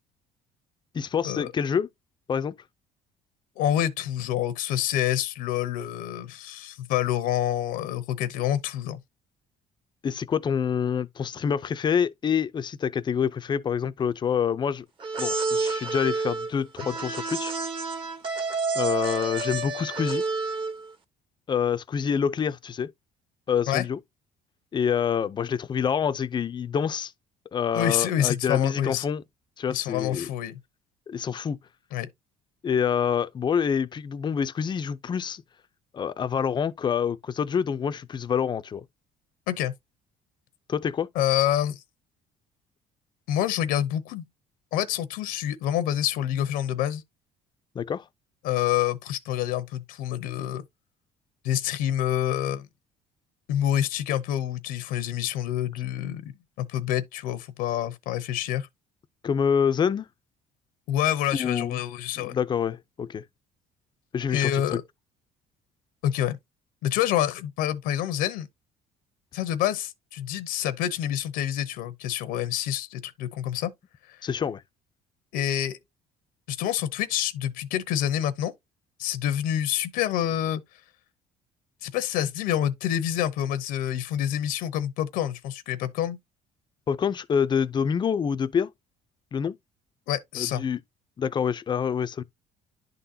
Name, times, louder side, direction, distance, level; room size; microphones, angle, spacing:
voice 1, 0.9-1.9 2.3-2.6 10.0-14.8 15.2-17.5 18.7-20.2 21.5-22.9 23.5-24.0 24.7-27.1 27.5-29.2 29.6-30.3 31.1-31.6 32.6-35.4 35.9-38.8 40.7-41.1 47.7-48.0 59.2-60.1 61.4-61.8 62.2-63.2 64.1-64.8 74.2-74.6 86.9-88.7 89.3-89.6 90.4-90.8 91.2-92.2, left 7 dB, 30° left, 0.5 m, -27 dB
voice 2, 3.6-9.0 23.7-23.8 27.7-29.0 29.7-30.6 31.9-32.1 39.5-39.7 41.1-41.8 43.3-44.2 44.7-47.0 48.4-50.6 51.4-52.7 53.5-56.3 56.6-58.7 60.9-62.4 64.3-64.8 66.0-66.4 66.8-68.5 69.3-73.7 75.3-75.8 76.5-78.5 79.0-80.6 81.8-86.2 90.1-90.6, left 11 dB, 85° left, 0.9 m, -27 dB
sound 1, 15.0-20.9, right 4 dB, 35° right, 1.6 m, -29 dB
11.0 x 3.9 x 2.7 m
cardioid pair, 115°, 15 cm